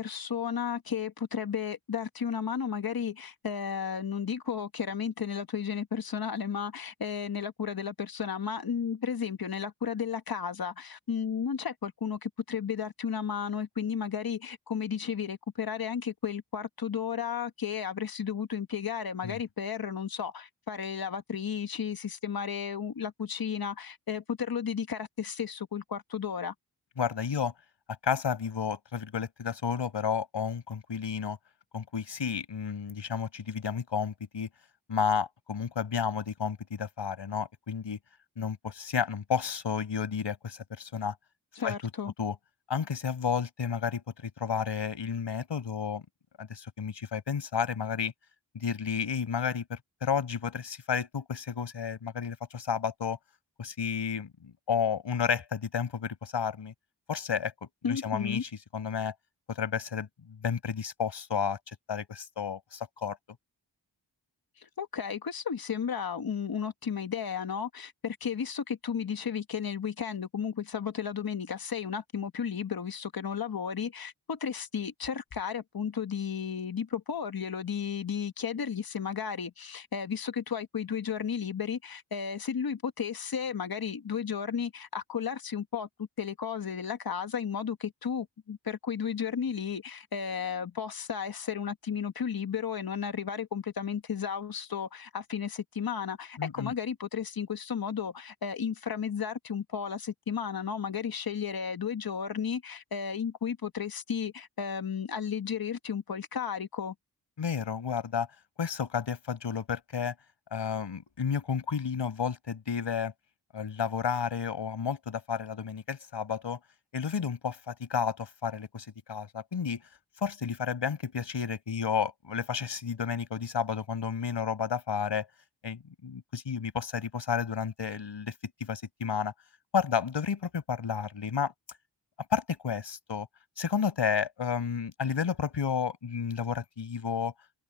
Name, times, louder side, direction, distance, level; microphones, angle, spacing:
voice 1, 0.0-26.5 41.5-42.1 57.8-58.4 64.6-106.9, left 7 dB, 60° left, 1.4 m, -33 dB
voice 2, 27.0-27.5 28.0-31.4 31.7-34.5 34.9-38.0 38.4-41.1 41.6-41.7 42.2-42.4 42.7-46.0 46.4-48.1 48.5-53.2 53.6-56.7 57.1-59.1 59.5-63.2 96.4-96.7 107.4-108.3 108.6-110.1 110.5-113.1 113.5-116.6 116.9-119.8 120.2-125.3 125.6-129.3 129.7-131.5 132.3-133.3 133.6-137.3, left 7 dB, 90° left, 5.1 m, -31 dB
cardioid pair, 70°, 42 cm